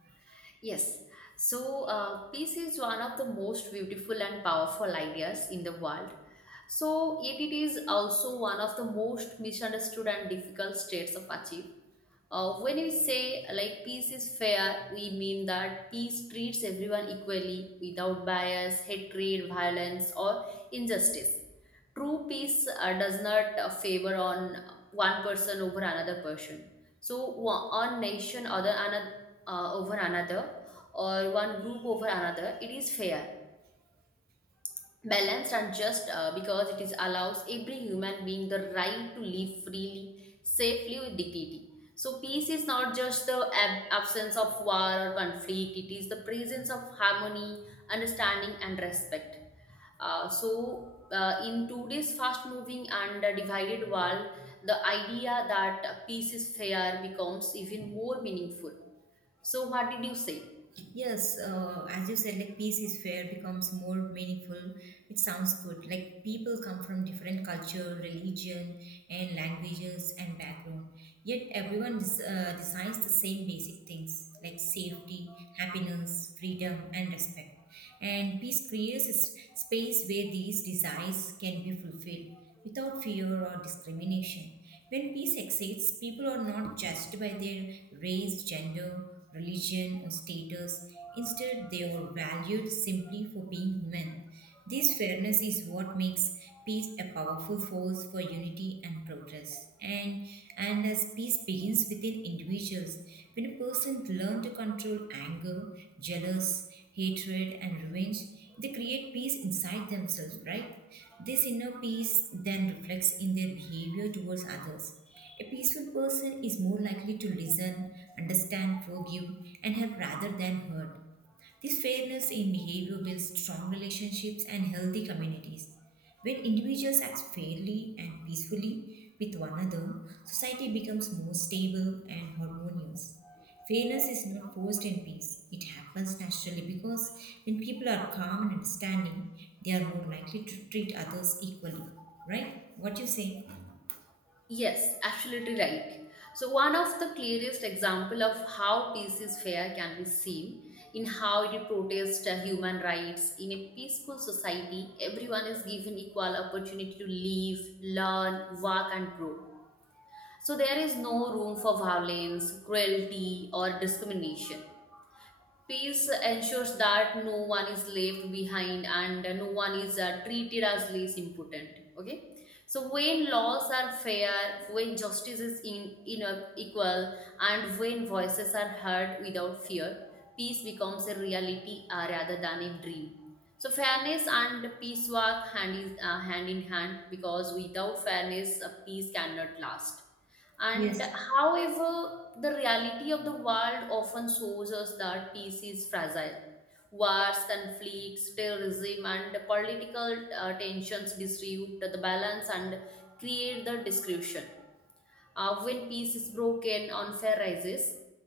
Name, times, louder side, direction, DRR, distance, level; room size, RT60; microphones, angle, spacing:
voice 1, 0.3-6.1 6.5-11.6 12.3-21.3 22.0-26.7 27.0-29.1 29.5-33.3 35.0-40.1 40.6-41.7 42.0-49.3 49.8-58.8 59.4-60.5 74.4-74.5 74.9-75.0 75.3-75.4 91.0-91.7 96.6-96.7 111.1-111.3 115.1-115.4 117.8-117.9 133.2-134.0 134.6-134.7 142.2-142.3 144.5-159.6 160.1-165.3 165.7-172.2 172.5-183.2 183.6-189.9 190.6-196.4 196.9-204.5 205.4-207.9, left 1 dB, 5° left, 4 dB, 0.4 m, -33 dB
voice 2, 60.8-74.1 74.4-75.3 75.5-82.3 82.6-90.8 91.1-114.9 115.2-120.9 121.4-125.6 126.2-133.1 133.7-141.8 142.3-144.0 190.7-191.0, right 5 dB, 50° right, 7 dB, 0.5 m, -34 dB
5.5 x 3.7 x 5.6 m, 1.0 s
head